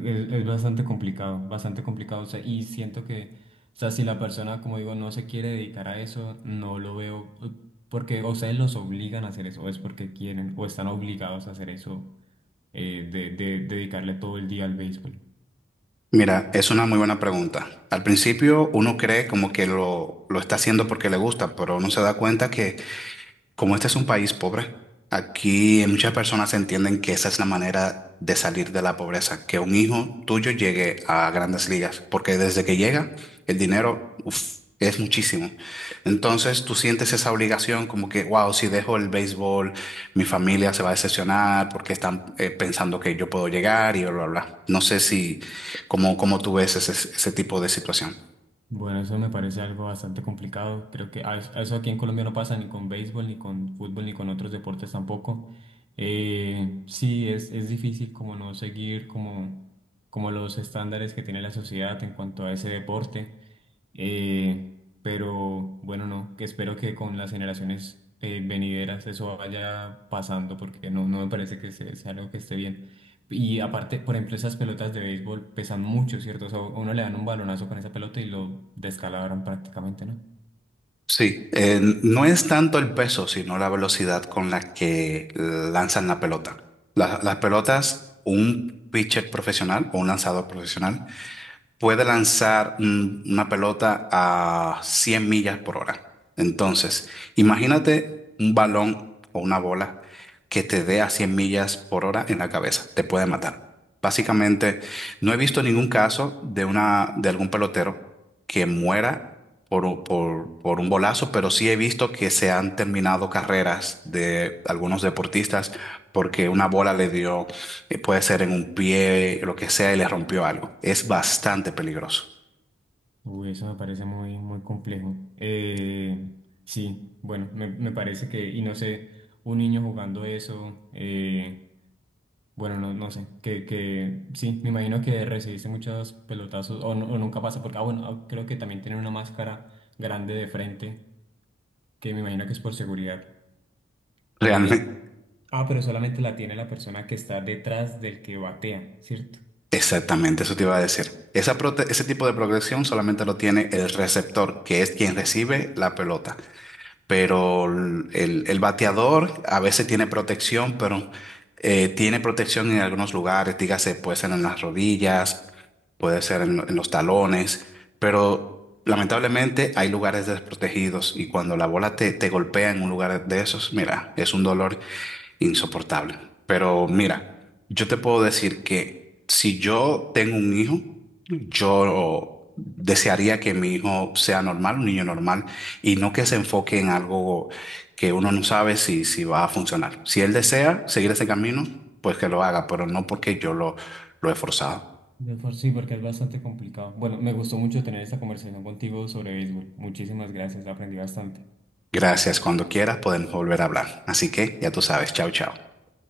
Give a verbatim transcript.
Es, es bastante complicado, bastante complicado. O sea, y siento que, o sea, si la persona, como digo, no se quiere dedicar a eso, no lo veo, eh, porque o ustedes los obligan a hacer eso, o es porque quieren, o están obligados a hacer eso, eh, de, de dedicarle todo el día al béisbol. Mira, es una muy buena pregunta. Al principio uno cree como que lo, lo está haciendo porque le gusta, pero uno se da cuenta que como este es un país pobre, aquí muchas personas entienden que esa es la manera de salir de la pobreza, que un hijo tuyo llegue a grandes ligas, porque desde que llega el dinero, uf, es muchísimo. Entonces tú sientes esa obligación como que, wow, si dejo el béisbol, mi familia se va a decepcionar porque están eh, pensando que yo puedo llegar y bla, bla, bla. No sé si, cómo, cómo tú ves ese, ese tipo de situación. Bueno, eso me parece algo bastante complicado. Creo que a eso a eso aquí en Colombia no pasa ni con béisbol, ni con fútbol, ni con otros deportes tampoco. Eh, sí, es, es difícil como no seguir como, como los estándares que tiene la sociedad en cuanto a ese deporte. Eh, pero bueno, no, que espero que con las generaciones eh, venideras eso vaya pasando porque no, no me parece que se- sea algo que esté bien. Y aparte, por ejemplo, esas pelotas de béisbol pesan mucho, ¿cierto? O sea, a uno le dan un balonazo con esa pelota y lo descalabran prácticamente, ¿no? Sí, eh, no es tanto el peso, sino la velocidad con la que lanzan la pelota. La- las pelotas, un pitcher profesional o un lanzador profesional puede lanzar un- una pelota a cien millas por hora. Entonces, imagínate un balón o una bola que te dé a cien millas por hora en la cabeza. Te puede matar. Básicamente, no he visto ningún caso de, una, de algún pelotero que muera por, un- por, por un bolazo, pero sí he visto que se han terminado carreras de algunos deportistas porque una bola le dio, eh, puede ser en un pie, lo que sea, y le rompió algo. Es bastante peligroso. Uy, eso me parece muy, muy complejo. Eh, sí, bueno, me, me parece que, y no sé, un niño jugando eso, eh, bueno, no, no sé, que, que sí, me imagino que recibiste muchos pelotazos, o, no- o nunca pasa, porque, ah, bueno, ah, creo que también tienen una máscara grande de frente, que me imagino que es por seguridad. O es, Realmente, ah, pero solamente la tiene la persona que está detrás del que batea, ¿cierto? exactamente, eso te iba a decir. Esa prote- ese tipo de progresión solamente lo tiene el receptor, que es quien recibe la pelota. Pero el, el bateador a veces tiene protección, pero eh, tiene protección en algunos lugares, dígase, puede ser en las rodillas, puede ser en, en los talones, pero lamentablemente hay lugares desprotegidos y cuando la bola te, te golpea en un lugar de esos, mira, es un dolor insoportable. Pero mira, yo te puedo decir que si yo tengo un hijo, yo desearía que mi hijo sea normal, un niño normal, y no que se enfoque en algo que uno no sabe si, si va a funcionar. Si él desea seguir ese camino, pues que lo haga, pero no porque yo lo, lo he forzado. De por sí, porque es bastante complicado. Bueno, me gustó mucho tener esta conversación contigo sobre béisbol. Muchísimas gracias, aprendí bastante. Gracias, cuando quieras podemos volver a hablar. Así que ya tú sabes, chao, chao.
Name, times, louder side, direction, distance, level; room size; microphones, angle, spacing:
voice 1, 0.0-3.3 3.8-7.6 7.9-12.1 12.7-15.2 48.7-59.6 60.1-63.3 63.9-64.7 65.0-67.9 68.2-80.2 123.2-126.3 126.7-131.6 132.6-139.6 140.0-141.0 142.0-143.3 144.5-144.8 145.5-149.3 195.2-201.4, right 1 dB, 25° right, 0.9 m, -30 dB
voice 2, 16.1-23.3 23.6-24.7 25.1-27.9 28.2-34.0 34.2-48.1 81.1-86.5 87.0-88.0 88.3-88.6 88.9-96.0 96.4-98.0 98.4-98.9 99.3-103.5 104.0-107.9 108.5-109.2 109.7-122.2 144.4-144.8 149.7-165.3 166.0-168.4 168.9-177.2 177.7-178.9 179.3-180.8 181.3-182.3 182.6-191.7 192.0-194.8 201.9-205.6, equal, ahead, 0.9 m, -22 dB
27.0 x 14.0 x 9.2 m
head